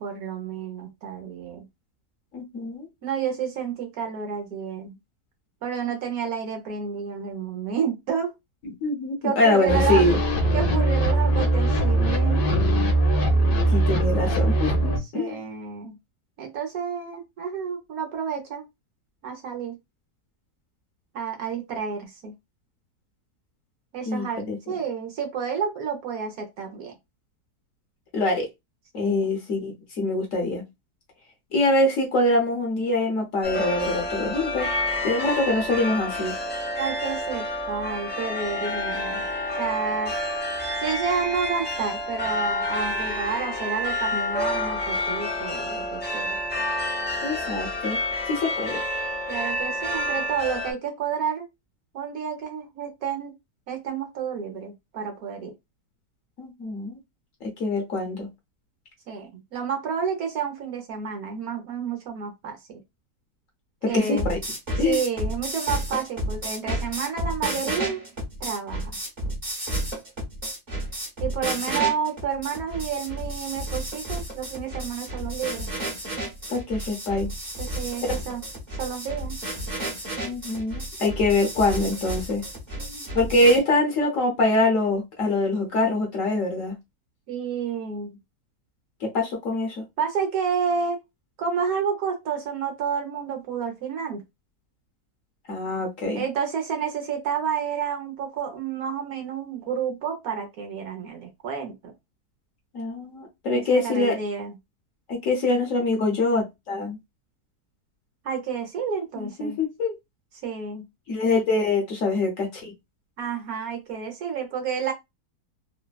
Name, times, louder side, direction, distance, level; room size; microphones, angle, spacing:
voice 1, 0.0-1.7 3.0-5.0 5.6-8.3 9.2-10.0 10.5-12.6 15.1-15.9 16.4-18.6 19.2-19.8 21.1-22.3 23.9-26.9 29.0-29.3 36.8-39.3 39.6-40.2 40.8-46.4 49.3-51.4 51.9-53.3 53.7-55.5 59.1-62.8 63.9-64.3 64.8-68.0 68.4-68.9 71.2-75.7 77.6-78.4 78.8-79.4 82.8-83.3 87.3-88.2 90.0-91.0 91.4-94.2 96.1-101.9 103.5-104.5 108.2-109.6 110.4-110.8 113.2-114.9, right 6 dB, 65° right, 1.1 m, -30 dB
voice 2, 2.3-2.9 8.8-10.2 13.7-15.4 24.1-24.6 28.1-28.5 28.9-30.6 31.5-34.7 35.0-36.3 47.2-48.0 48.3-48.8 56.4-57.0 57.4-58.3 63.9-64.4 64.8-65.0 76.5-77.3 78.1-78.2 80.2-82.4 83.1-86.8 89.0-89.8 95.5-96.2 102.7-104.2 105.1-107.0 109.2-109.9 111.1-112.7, left 2 dB, 55° left, 1.1 m, -24 dB
sound 1, 9.7-15.0, right 1 dB, 85° left, 1.4 m, -21 dB
sound 2, 33.4-50.7, left 1 dB, 10° left, 0.8 m, -29 dB
sound 3, 63.9-83.6, right 1 dB, 35° right, 0.9 m, -32 dB
3.3 x 2.1 x 2.2 m
omnidirectional pair, 1.8 m